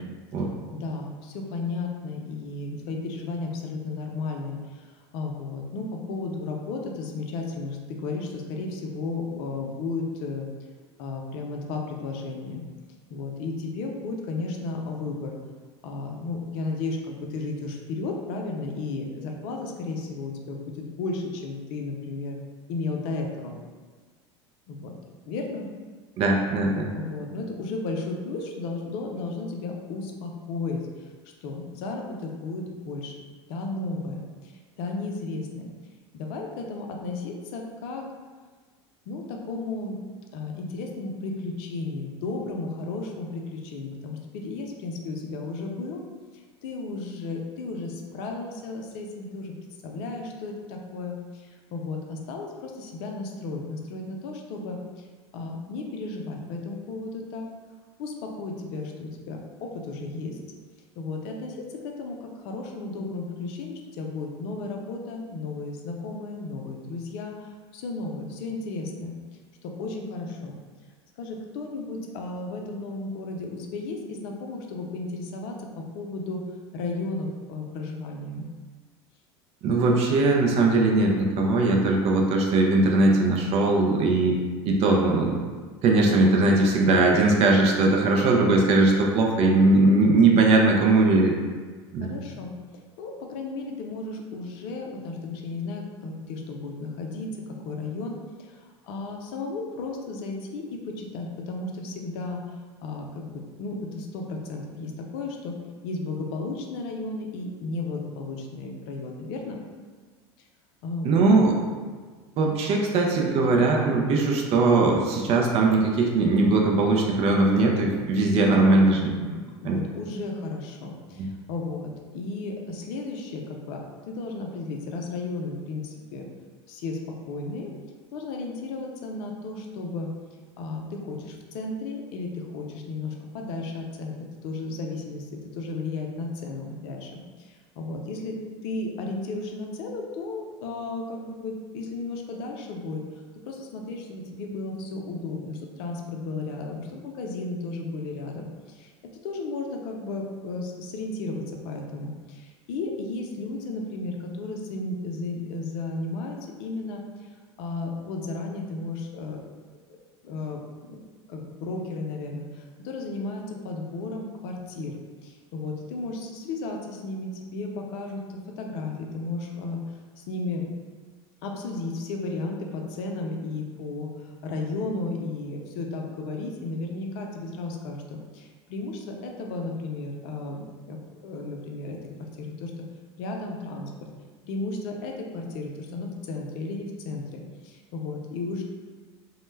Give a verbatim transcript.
Да, все понятно, и твои переживания абсолютно нормальные. А, вот. Ну, по поводу работы, это замечательно, что ты говоришь, что, скорее всего, а, будет, э, а, прямо два предложения. Вот. И тебе будет, конечно, а, выбор. А, ну, я надеюсь, как бы ты же идешь вперед, правильно? И зарплата, скорее всего, у тебя будет больше, чем ты, например, имел до этого. Вот. Верно? Да, да, да. Вот. Но это уже большой плюс, что должно должно тебя успокоить, что заработок будет больше. Да, новое, да, неизвестное. Давай к этому относиться как, ну, такому, а, интересному приключению, доброму, хорошему приключению. Потому что переезд, в принципе, у тебя уже был, ты уже ты уже справился с этим, ты уже представляешь, что это такое. Вот. Осталось просто себя настроить. Настроить на то, чтобы, а, не переживать по этому поводу так, успокоить тебя, что у тебя опыт уже есть. Вот. И относиться к этому как к хорошему, доброму приключению, что у тебя будет новая работа, новые знакомые, новые друзья, все новое, все интересное, что очень хорошо. Скажи, кто-нибудь, а, в этом новом городе у тебя есть из знакомых, чтобы поинтересоваться по поводу районов, а, проживания? Ну, вообще, на самом деле нет никого. Я только вот то, что я в интернете нашел, и и то, ну, конечно, в интернете всегда один скажет, что это хорошо, другой скажет, что плохо, и н непонятно, кому верить. Да. Хорошо. Ну, по крайней мере, ты можешь уже, вот даже так же я не знаю, а, где что будет находиться, какой район, а, самому просто зайти и почитать, потому что всегда, а, как бы, ну, это сто процентов есть такое, что есть благополучные районы и неблагополучные районы, верно? А, вот. Ну, вообще, кстати говоря, ну, пишут, что сейчас там никаких не неблагополучных районов нет, и везде нормально жить. Вот, уже хорошо. Вот. И следующее, как бы, ты должна определить, раз районы, в принципе, все спокойные, должна ориентироваться на то, чтобы, а, ты хочешь в центре или ты хочешь немножко подальше от центра. Это тоже в зависимости, это тоже влияет на цену, опять же. Вот. Если ты ориентируешься на цену, то, а, как бы, если немножко дальше будет, то просто смотреть, чтобы тебе было все удобно, чтобы транспорт был рядом, чтобы магазины тоже были рядом. Это тоже можно как бы, э, с сориентироваться по этому. И есть люди, например, которые заим заи занимаются именно, а, вот заранее ты можешь, э, э, как брокеры, наверное, которые занимаются подбором квартир. Вот. И ты можешь связаться с ними, тебе покажут фотографии, ты можешь, а, с ними обсудить все варианты по ценам и по району, и все это обговорить. И наверняка тебе сразу скажут, что преимущество этого, например, а, э, например, этой квартиры, то, что рядом транспорт. Преимущество этой квартиры, то, что она в центре или не в центре. Вот. И уж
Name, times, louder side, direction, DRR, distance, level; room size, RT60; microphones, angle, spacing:
voice 1, 0.7-10.5 11.0-12.6 13.1-15.3 15.8-22.4 22.7-23.5 24.7-25.0 25.3-25.7 26.9-31.1 31.4-33.1 33.5-34.5 34.8-35.7 36.1-38.1 39.1-40.0 40.3-46.0 46.3-49.5 49.8-55.1 55.3-57.5 58.0-60.4 61.0-69.2 69.6-70.6 71.2-76.4 76.7-78.5 92.0-92.5 93.0-102.6 102.8-105.6 105.8-109.6 110.8-111.3 118.5-119.4 119.6-126.3 126.7-127.7 128.1-130.1 130.6-143.0 143.4-148.9 149.2-157.3 157.6-159.4 159.9-160.0 160.2-161.0 161.3-164.9 165.2-169.8 170.2-170.7 171.4-181.0 181.2-182.9 183.2-183.9 184.4-188.6, left 3 dB, 60° left, 2 dB, 0.5 m, -34 dB
voice 2, 26.2-26.9 79.6-84.4 84.7-85.4 85.8-91.3 91.9-92.1 111.0-111.6 112.4-119.1 119.6-119.8 121.2-121.3, right 2 dB, 45° right, 0 dB, 0.5 m, -20 dB
2.2 x 2.1 x 3.2 m, 1.5 s
hypercardioid pair, 85°, 14 cm